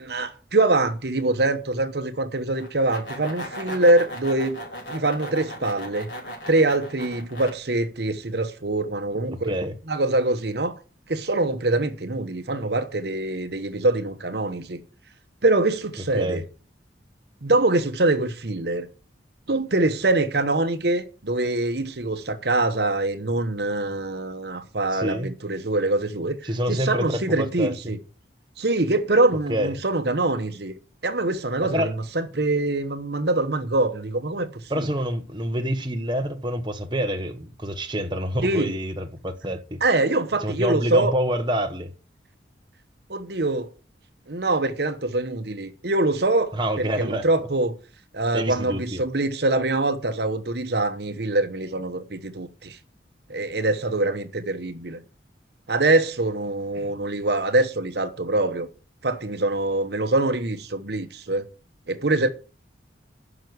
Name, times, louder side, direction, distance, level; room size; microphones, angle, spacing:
voice 1, 0.0-4.6 4.9-6.1 6.5-9.6 9.9-10.8 11.1-14.8 15.4-16.4 17.4-18.9 19.5-26.4 26.7-28.0 28.6-30.8 31.0-34.9 38.4-38.7 39.8-41.1 43.1-43.7 44.3-47.8 48.1-52.8 53.3-55.0 55.7-58.7 59.0-61.5 61.9-62.3, right 2 dB, 65° right, 1.1 m, -24 dB
sound 1, 2.6-7.5, equal, 90° left, 4.3 m, -37 dB
voice 2, 9.4-9.7 16.2-16.4 24.9-25.3 26.4-27.7 29.5-29.7 31.7-31.9 34.7-39.6 40.4-41.9 46.5-47.3 48.3-49.0, equal, 25° right, 1.1 m, -27 dB
10.0 x 6.1 x 8.0 m
head